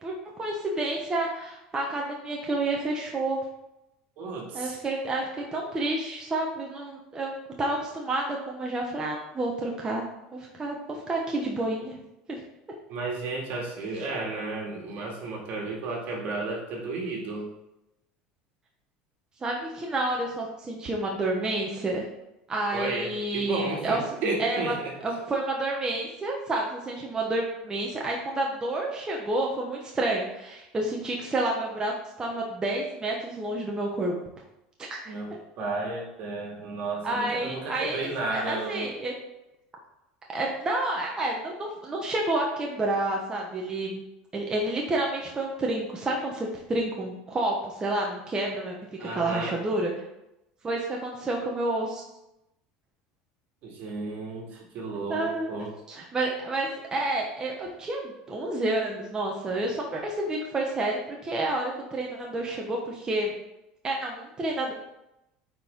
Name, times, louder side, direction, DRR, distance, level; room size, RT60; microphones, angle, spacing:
voice 1, 0.0-3.4 4.5-10.0 10.3-11.9 12.3-12.4 19.4-22.1 22.5-24.0 24.4-24.7 25.0-31.9 32.2-34.2 34.8-35.1 37.0-39.1 40.3-44.0 44.3-49.9 50.6-52.0 55.1-55.5 55.9-63.3 63.8-64.7, right 2 dB, 20° right, -1 dB, 1.2 m, -29 dB
voice 2, 4.2-4.8 12.9-17.5 22.7-24.9 35.0-38.9 49.0-49.6 53.6-54.5 54.7-55.7, right 3 dB, 55° right, -1 dB, 2.2 m, -33 dB
8.5 x 4.4 x 3.7 m, 0.89 s
supercardioid pair, 110°, 3 cm